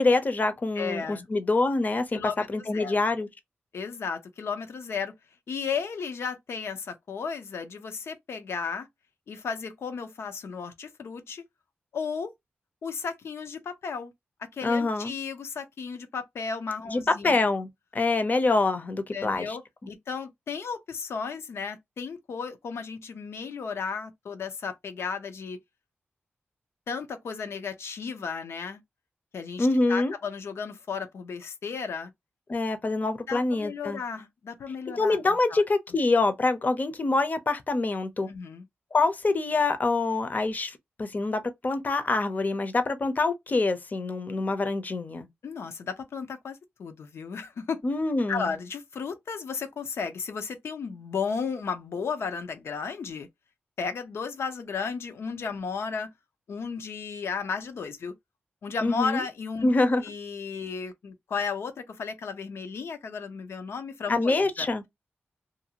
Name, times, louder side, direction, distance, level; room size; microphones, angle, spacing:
voice 1, 0.0-2.2 2.5-3.3 14.6-15.1 16.9-19.6 19.8-19.9 29.6-30.1 32.5-34.0 35.0-38.3 38.9-45.3 47.8-48.5 58.8-59.2 59.6-60.0 64.1-64.9, left 3 dB, 40° left, 0.6 m, -25 dB
voice 2, 0.7-1.3 2.1-3.0 3.7-5.1 5.5-8.9 9.3-11.4 11.9-12.3 12.8-14.1 14.4-17.4 19.1-25.6 26.9-28.8 29.3-32.1 33.3-35.2 35.5-35.6 38.3-38.7 45.4-47.8 48.3-53.3 53.8-56.1 56.5-58.1 58.6-59.7 60.0-64.7, left 5 dB, 80° left, 0.6 m, -34 dB
2.6 x 2.3 x 2.8 m
cardioid pair, 80°, 4 cm